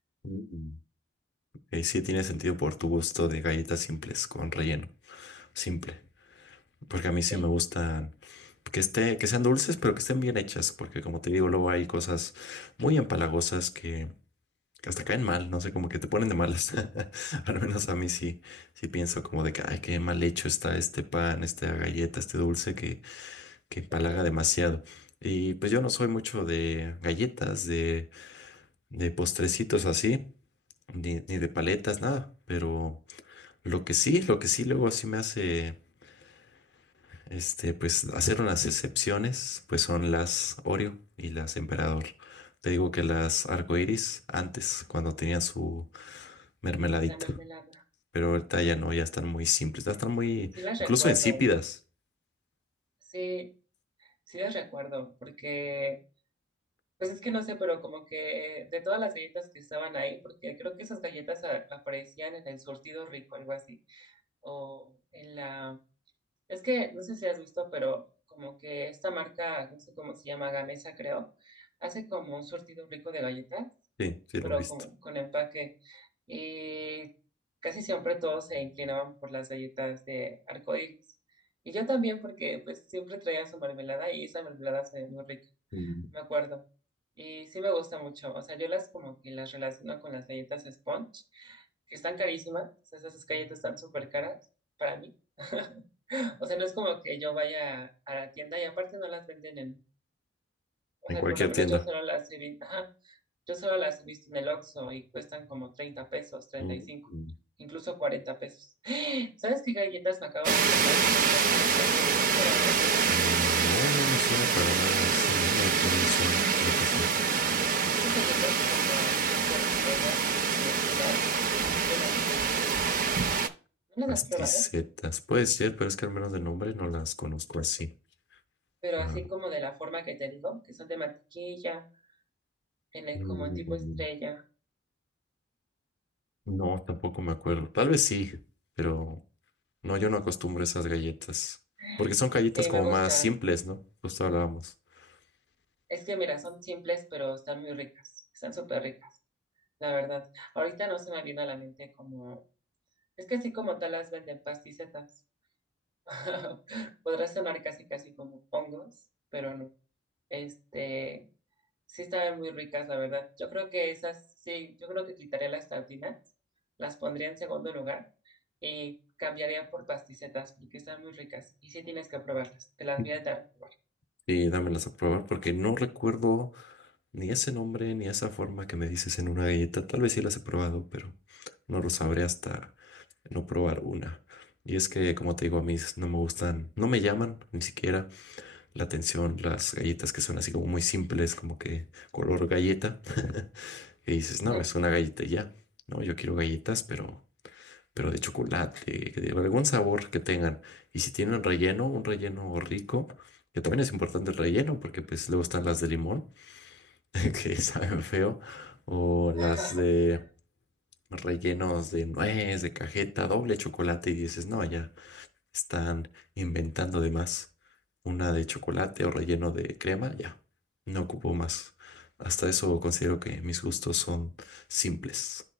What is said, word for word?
Mm. Ok, sí tiene sentido por tu gusto de galletas simples con relleno. Simple. Porque a mí sí me Sí. gustan que esté, que sean dulces, pero que estén bien hechas. Porque como te digo, luego hay cosas muy empalagosas que, que hasta caen mal, no sé, como que te ponen de malas. Al menos a mí sí, sí pienso como de que, ay, qué mal hecho está este pan, esta galleta, este dulce que, que empalaga demasiado. Y pues yo no soy mucho de galletas, de, de postrecitos así, ni, ni de paletas, nada. Pero lo que sí, lo que sí luego sí me hace, este, pues hacer unas excepciones, pues son las Oreo y las Emperador. Te digo que las arcoiris antes, cuando tenían su La mermeladita, mermelada. pero ahorita ya no, ya están muy simples, ya están muy, Sí las incluso recuerdo. insípidas. Sí, sí las recuerdo, porque pues es que no sé, pero como que de todas las galletas que estaban ahí, porque creo que esas galletas a- aparecían en el surtido rico, algo así, o en la, es que no sé si has visto, pero como que esta marca, no sé cómo se llama, Gamesa creo, hace como un surtido rico de galletas, Sí, sí lo he pero visto. con, con empaque, y casi siempre todos se inclinaban por las galletas de arcoíris. Y yo también, porque pues siempre traía su mermelada y esa mermelada se ve muy rica, Mm. me acuerdo. Y sí me gusta mucho. O sea, yo las como que las relaciono con las galletas Sponge, que están carísimas. O sea, esas galletas están súper caras para mí. O sea, no es como que yo vaya a la tienda y aparte no las venden en, o En sea, por lo cualquier menos yo tienda. solo las he visto, ajá, yo solo las he visto en el Oxxo y cuestan como treinta pesos, treinta y Mm, cinco mm. incluso cuarenta pesos. ¿Sabes qué galletas me acabo de acordar? Unas Nescafé. Espérame. No, no me suena para nada ese nombre que mencionas. ¿De casualidad? Esas galletas como son porteñas, destiladas, de Masticet. ¿No las has probado? Pasticetas. Puede ser, pero es que al menos de nombre no las conozco así. Pero Ah, así como de la forma que te digo, que son de mantequilla, en el, como en tipo mm, estrella. no, tampoco me acuerdo. Tal vez sí, pero no, yo no acostumbro a esas galletas. Porque son galletas Sí, me como más gusta. simples, ¿no? Justo hablábamos. Es que mira, son simples, pero están muy ricas. Están súper ricas, la verdad. Ahorita no se me viene a la mente como... Es que así como tal las venden pasticetas. Podrá sonar casi casi como hongos, pero no. Este, sí estaban muy ricas, la verdad. Yo creo que esas, sí, yo creo que quitaría las tartinas, las pondría en segundo lugar y cambiaría por pasticetas porque están muy ricas y sí tienes que probarlas. Te las voy a dar a probar. Y dámelas a probar porque no recuerdo ni ese nombre ni esa forma que me dices en una galleta. Tal vez sí las he probado, pero no lo sabré hasta no probar una. Y es que, como te digo, a mí no me gustan, no me llaman ni siquiera la atención las galletas que son así como muy simples, como que color galleta. Y dices, no, es una galleta y ya. No, yo quiero galletas, pero, pero de chocolate, de algún sabor que tengan. Y si tienen relleno, un relleno rico, que también es importante el relleno, porque pues luego están las de limón, que saben feo, o las de rellenos de nuez, de cajeta, doble chocolate, y dices, no, ya están inventando de más. Una de chocolate o relleno de crema, ya, no ocupo más. Hasta eso considero que mis gustos son simples.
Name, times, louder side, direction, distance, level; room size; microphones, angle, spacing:
voice 1, 0.2-0.8 1.7-6.0 6.4-6.6 6.9-14.1 14.8-18.7 18.9-28.6 28.9-30.2 30.9-35.7 36.0-36.1 37.3-47.4 48.1-51.8 74.0-74.6 85.7-86.1 101.1-101.8 106.6-107.3 113.1-117.1 124.4-127.9 129.0-129.2 133.1-134.0 136.5-138.4 138.8-139.2 139.8-141.6 142.0-143.8 144.0-144.7 174.3-176.8 177.1-183.0 183.3-195.5 195.9-197.2 197.5-203.0 203.6-206.8 207.1-210.2 211.1-215.3 215.5-216.1 216.4-217.5 218.0-220.3 220.9-225.4, left 3 dB, 65° left, 0.6 m, -30 dB
voice 2, 23.9-24.3 47.1-47.8 50.6-51.4 53.1-53.5 54.3-56.0 57.0-64.1 64.4-65.8 66.5-68.0 68.3-73.7 74.4-77.1 77.6-80.9 81.6-85.4 85.7-86.6 87.2-92.7 92.9-94.4 94.8-95.1 95.4-99.8 101.0-103.2 103.5-107.0 107.6-112.8 117.9-119.2 119.5-120.3 120.5-121.2 121.6-122.6 123.9-124.6 128.8-131.9 132.9-134.4 141.8-142.1 142.6-143.3 145.9-147.9 148.3-149.1 149.8-152.4 153.2-155.1 156.1-158.9 159.3-159.7 160.3-161.2 161.9-164.2 164.5-166.1 166.8-168.0 168.6-173.7 194.5-194.7 209.4-209.8, right 1 dB, 25° right, 0.9 m, -35 dB
sound 1, 110.4-123.5, right 6 dB, 45° right, 0.5 m, -26 dB
11.0 x 4.1 x 2.3 m
head